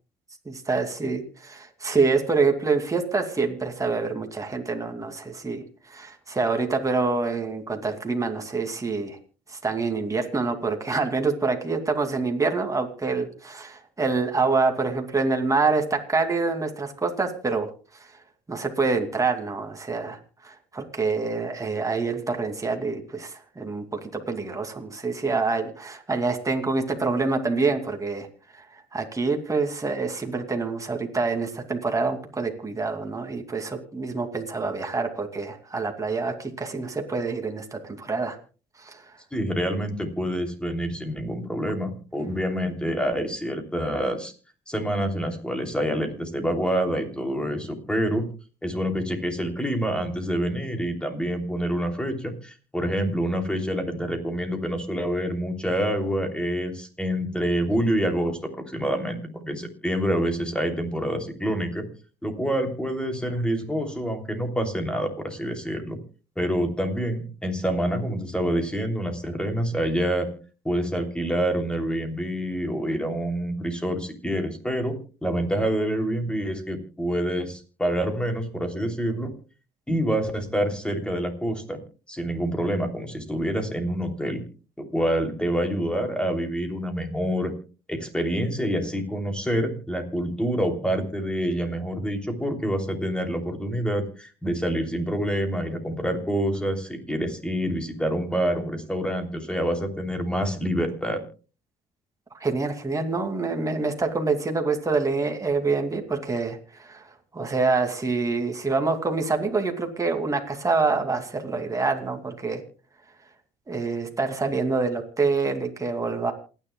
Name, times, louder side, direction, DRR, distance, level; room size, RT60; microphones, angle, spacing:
voice 1, 0.5-5.6 5.9-9.2 9.5-17.7 18.5-20.2 20.4-28.3 28.9-38.4 38.8-39.0 102.4-107.1 107.3-112.6 113.7-116.3, right 4 dB, 20° right, 4 dB, 2.5 m, -26 dB
voice 2, 39.3-44.3 44.7-48.2 48.6-61.9 62.2-66.0 66.4-70.3 70.6-75.0 75.2-79.3 79.9-81.8 82.1-84.4 84.8-87.5 87.9-101.2, equal, 5° left, 4 dB, 3.1 m, -27 dB
28.0 x 10.5 x 2.3 m, 0.34 s
cardioid pair, 110°, 17 cm